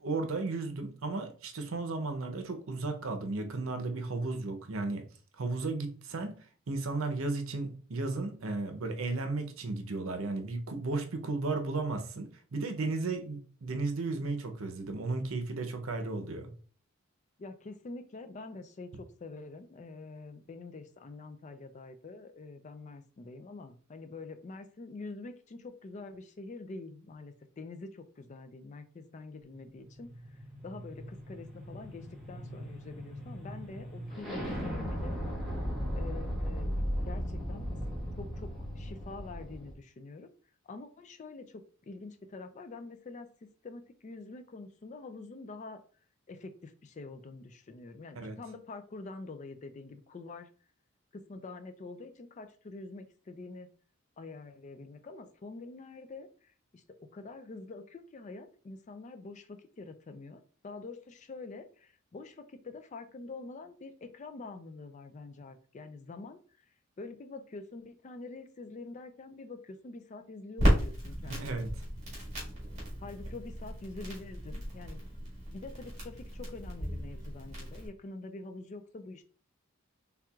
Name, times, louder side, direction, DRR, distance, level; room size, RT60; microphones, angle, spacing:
voice 1, 0.0-5.0 5.4-6.3 6.7-16.5 48.2-48.4 71.2-71.7, right 3 dB, 75° right, 5 dB, 0.7 m, -34 dB
voice 2, 17.4-35.2 36.0-36.7 37.1-37.9 38.2-40.3 40.7-43.3 43.6-45.8 46.3-50.5 51.1-53.7 54.2-56.8 57.1-66.4 67.0-71.6 73.0-75.0 75.5-79.2, left 3 dB, 35° left, 8 dB, 0.3 m, -46 dB
sound 1, 29.5-39.7, equal, ahead, 1.2 m, -37 dB
Crackle, 70.6-77.9, equal, 35° right, 1.7 m, -34 dB
4.4 x 3.5 x 2.3 m, 0.42 s
head